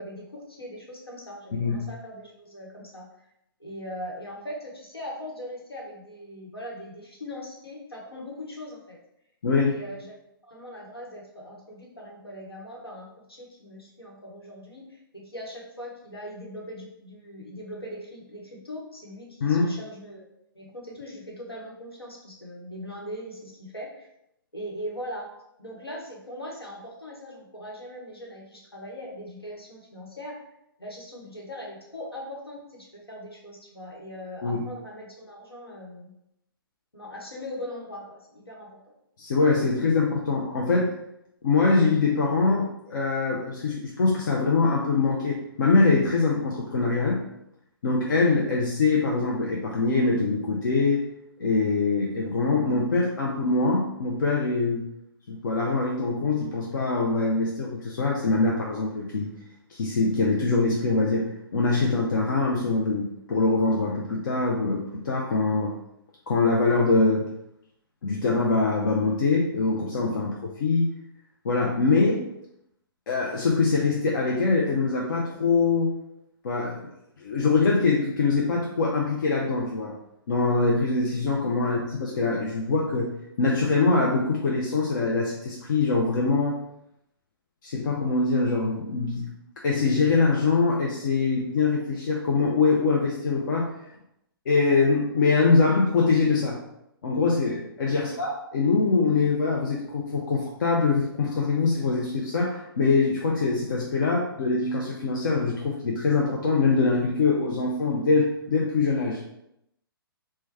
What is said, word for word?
avec des courtiers, des choses comme ça. J'avais Mmh. commencé à faire des choses, heu, comme ça et heu et en fait, tu sais, à force de rester avec des voilà, des des financiers, tu apprends beaucoup de choses, en fait Oui. et heu, j'ai vraiment la grâce d'être introduite par une collègue à moi, par un courtier qui me suit encore aujourd'hui et qui, à chaque fois qu'il a il développait du du il développait les cry les cryptos, c'est lui qui se Mmh. charge de mes comptes et tout. Je lui fais totalement confiance puisqu'il est blindé, il sait ce qu'il fait et et voilà. Donc là, c'est pour moi, c'est important et ça, j'encourageais même les jeunes avec qui je travaillais, l'éducation financière, la gestion budgétaire, elle est trop importante si tu veux faire des choses, tu vois? Et heu, Mmh. apprendre à mettre son argent, hem, non, à semer au bon endroit, quoi, c'est hyper important. C'est ouais, c'est très important. En fait, moi, j'ai eu des parents, heu, parce que je je pense que ça a vraiment un peu manqué. Ma mère, elle est très en entrepreneuriale, donc elle, elle sait, par exemple, épargner, mettre de côté et et vraiment mon père, un peu moins. Mon père est bah, l'argent arrive dans le compte, il pense pas on va investir ou quoi que ce soit. C'est ma mère, par exemple, qui qui sait qui avait toujours l'esprit, on va dire: «On achète un terrain, même si on veut pour le revendre un peu plus tard, heu, plus tard quand quand la valeur de du terrain va va monter, heu, comme ça on fait un profit». Voilà, mais heu, sauf que c'est resté avec elle, elle nous a pas trop bah, je regrette qu'elle qu'elle nous ait pas trop impliqués là-dedans, tu vois? Dans les prises de décision, comment elle tu sais, parce qu'elle a je vois que naturellement, elle a beaucoup de connaissances, elle a elle a cet esprit, genre vraiment, je sais pas comment dire, genre bi elle sait gérer l'argent, elle sait bien réfléchir comment où où investir ou pas et mais elle nous a un peu protégés de ça. En gros, c'est elle gère ça et nous, on est voilà, vous êtes confo confortables, concentrez-vous sur vos études et tout ça, mais je crois que c'est cet aspect-là de l'éducation financière, je trouve qu'il est très important, même de l'inculquer aux enfants dès dès le plus jeune âge.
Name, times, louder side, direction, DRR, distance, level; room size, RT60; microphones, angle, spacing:
voice 1, 0.0-3.1 3.6-9.0 9.6-10.1 10.4-20.3 20.5-24.1 24.5-25.3 25.6-30.4 30.8-36.1 36.9-38.7 39.5-39.7 70.2-70.3 81.6-81.8 98.0-98.2, equal, 90° left, -2 dB, 1.0 m, -40 dB
voice 2, 9.4-9.8 19.4-19.7 34.4-34.6 39.2-40.9 41.4-47.2 47.8-51.0 51.4-54.8 55.3-59.3 59.7-65.7 66.3-67.3 68.0-70.9 71.4-72.3 73.1-75.9 76.4-76.9 77.2-80.0 80.3-86.6 87.6-89.3 89.6-93.7 94.5-96.6 97.0-109.2, left 3 dB, 55° left, -2 dB, 0.5 m, -23 dB
3.1 x 2.2 x 3.4 m, 0.81 s
figure-of-eight pair, 125°, 12 cm